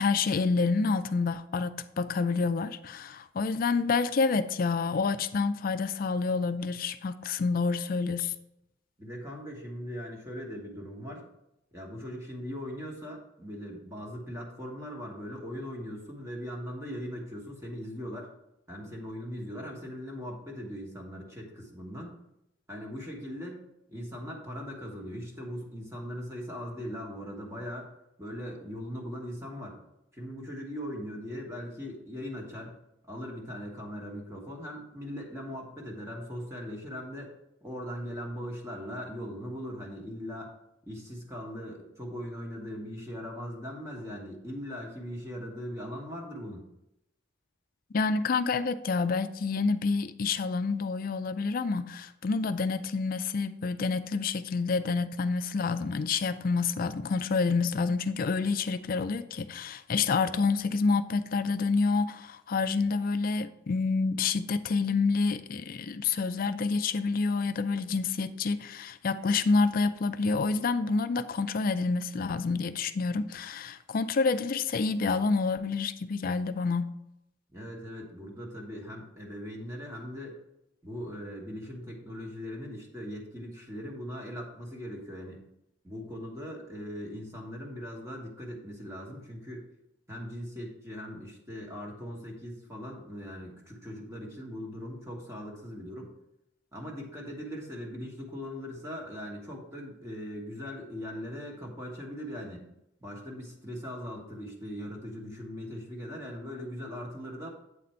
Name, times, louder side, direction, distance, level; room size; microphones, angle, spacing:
voice 1, 0.0-8.3 47.9-76.9, left 4 dB, 50° left, 0.4 m, -28 dB
voice 2, 9.0-11.3 11.7-18.3 18.7-22.2 22.7-27.9 28.2-29.8 30.1-32.8 33.0-37.3 37.6-40.5 40.9-46.7 77.5-80.4 80.8-85.4 85.8-89.7 90.1-96.1 96.7-102.7 103.0-107.5, equal, 15° right, 1.3 m, -40 dB
8.3 x 4.2 x 4.3 m
head